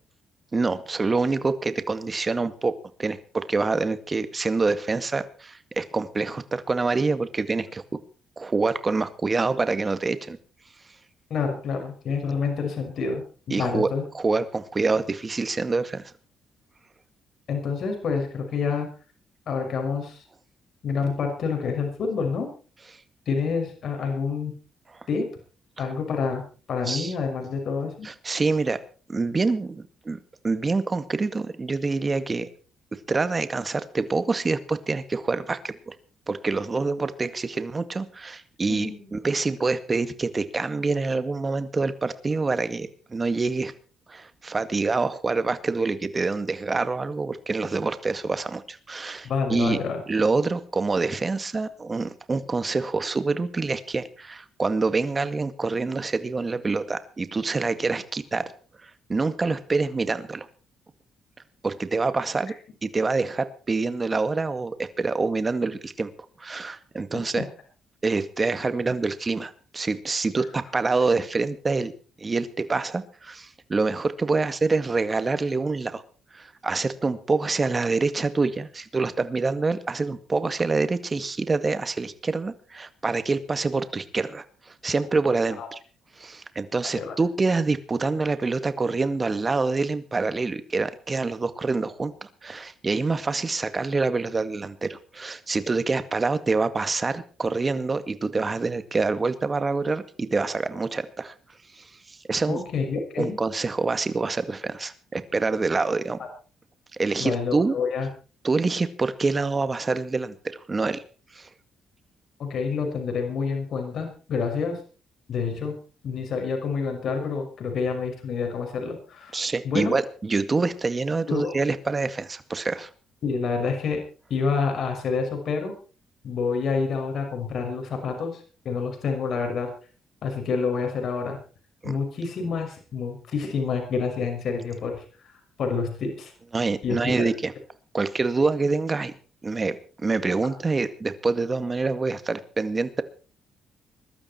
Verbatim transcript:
No, son lo único que te condiciona un poco. Tienes, porque vas a tener que, siendo defensa, es complejo estar con amarilla porque tienes que ju- jugar con más cuidado para que no te echen. Claro, claro, tiene totalmente el sentido. Y Vale, ju- entonces, jugar con cuidado es difícil siendo defensa. entonces, pues creo que ya abarcamos gran parte de lo que es el fútbol, ¿no? ¿Tienes a- algún tip, algo para, para mí, además de todo eso? Sí, mira, bien, bien concreto, yo te diría que trata de cansarte poco si después tienes que jugar básquetbol, porque los dos deportes exigen mucho y ve si puedes pedir que te cambien en algún momento del partido para que no llegues fatigado a jugar básquetbol y que te dé un desgarro o algo, porque en los deportes eso pasa mucho. Vale, vale, Y vale. lo otro, como defensa, un, un consejo súper útil es que cuando venga alguien corriendo hacia ti con la pelota y tú se la quieras quitar, nunca lo esperes mirándolo, porque te va a pasar y te va a dejar pidiendo la hora o, espera, o mirando el, el tiempo. Entonces, eh, te va a dejar mirando el clima. Si, si tú estás parado de frente a él y él te pasa, lo mejor que puedes hacer es regalarle un lado, hacerte un poco hacia la derecha tuya. Si tú lo estás mirando a él, hacete un poco hacia la derecha y gírate hacia la izquierda para que él pase por tu izquierda, siempre por adentro. Vale, Entonces vale. tú quedas disputando la pelota corriendo al lado de él en paralelo y quedan, quedan los dos corriendo juntos. Y ahí es más fácil sacarle la pelota al delantero. Si tú te quedas parado, te va a pasar corriendo y tú te vas a tener que dar vuelta para correr y te va a sacar mucha ventaja. Ese es un, Ok, ok. un consejo básico para hacer defensa. Esperar de lado, digamos. Vale, Elegir lo, lo tú, voy a, tú eliges por qué lado va a pasar el delantero, no él. ok, lo tendré muy en cuenta. Gracias. De hecho, ni sabía cómo iba a entrar, pero creo que ya me diste una idea de cómo hacerlo. Sí. Bueno, Igual, YouTube está lleno de yo, tutoriales para defensa, por si acaso. y la verdad es que iba a hacer eso, pero voy a ir ahora a comprar los zapatos, que no los tengo, la verdad. Así que lo voy a hacer ahora. Muchísimas, muchísimas gracias en serio por, por los tips No hay, y no hay de qué. utilidades. Cualquier duda que tengas, me, me preguntas y después de todas maneras voy a estar pendiente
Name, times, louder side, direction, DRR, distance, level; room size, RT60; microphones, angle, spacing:
voice 1, 0.5-2.7 3.0-7.8 8.4-10.4 13.5-13.9 14.1-16.0 24.9-25.0 26.9-27.1 28.0-28.8 29.1-30.2 30.4-32.5 33.1-35.9 36.3-43.7 44.1-49.8 50.1-58.4 58.8-60.5 61.6-62.5 62.8-66.1 66.4-67.4 68.0-71.9 72.2-76.0 76.3-85.8 86.2-101.3 101.7-102.6 103.2-106.2 106.9-107.8 108.4-111.0 111.3-111.5 119.3-122.9 131.8-132.0 136.5-137.5 137.9-139.1 139.4-139.8 140.0-143.0, right 3 dB, 30° right, 11 dB, 2.0 m, -26 dB
voice 2, 11.3-14.0 17.5-18.9 19.5-20.2 20.8-22.5 23.3-24.5 25.1-25.3 25.8-26.4 26.7-28.1 38.7-39.1 49.2-50.0 67.1-67.4 85.6-85.7 86.8-87.1 102.5-103.4 106.2-106.3 107.2-108.1 112.4-114.8 115.3-115.8 116.0-119.9 121.3-121.5 123.2-124.0 124.3-125.7 126.2-129.7 130.2-131.4 131.8-135.3 135.6-136.3 136.8-137.3, left 5 dB, 65° left, 4 dB, 6.2 m, -28 dB
22.0 x 12.5 x 4.5 m, 0.39 s
cardioid pair, 90°, 0 cm